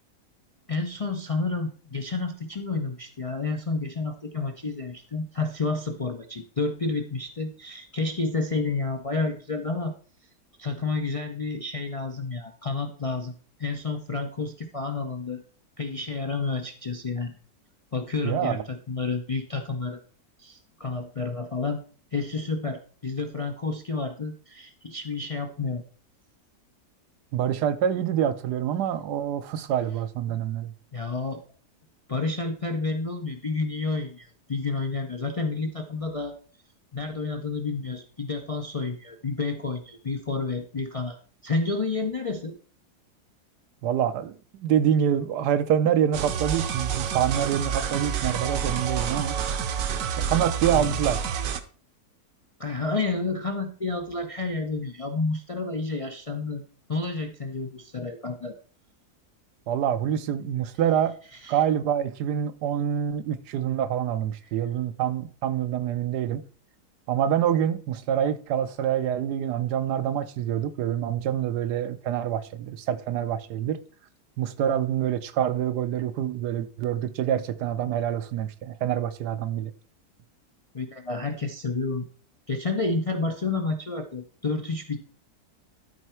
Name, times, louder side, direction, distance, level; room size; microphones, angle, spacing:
voice 1, 0.7-9.9 10.6-15.4 15.8-17.3 17.9-20.0 20.4-21.8 22.1-25.8 30.9-31.4 32.1-36.3 36.9-42.6 50.7-50.9 52.6-56.6 56.9-58.6 61.4-61.6 80.7-82.0 82.5-85.1, left 3 dB, 65° left, 0.3 m, -30 dB
voice 2, 18.2-18.6 27.3-30.8 43.8-49.4 50.2-51.2 59.7-61.2 61.5-66.4 67.1-73.8 74.4-79.7, right 9 dB, 85° right, 1.3 m, -26 dB
sound 1, 46.1-51.6, right 7 dB, 60° right, 1.1 m, -28 dB
12.5 x 4.6 x 4.4 m
omnidirectional pair, 1.7 m